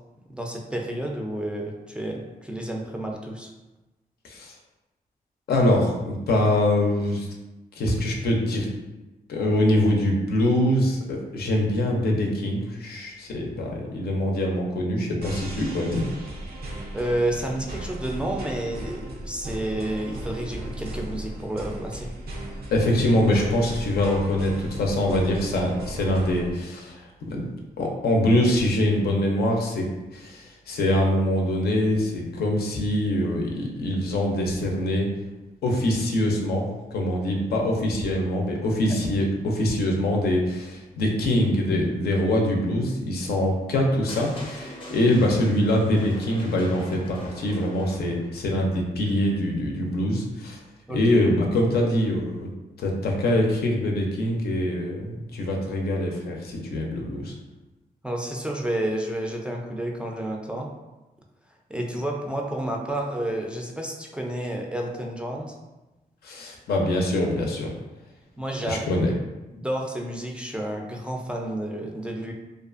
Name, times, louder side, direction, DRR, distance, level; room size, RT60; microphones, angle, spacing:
voice 1, 0.3-3.5 16.9-22.1 50.9-51.0 58.0-60.7 61.7-65.5 68.4-68.8 69.5-72.3, right 1 dB, 5° right, 0 dB, 0.4 m, -30 dB
voice 2, 4.2-4.5 5.5-7.3 7.8-8.7 9.3-16.1 22.7-27.5 27.8-35.1 35.6-36.7 36.9-50.6 50.9-52.5 52.8-57.3 66.2-67.7 68.7-69.1, left 1 dB, 80° left, 0 dB, 0.5 m, -24 dB
sound 1, 15.2-26.5, right 1 dB, 80° right, 0.5 m, -36 dB
sound 2, 44.1-48.3, equal, 30° left, 0.6 m, -42 dB
2.4 x 2.3 x 2.4 m, 1.1 s
cardioid pair, 80°, 16 cm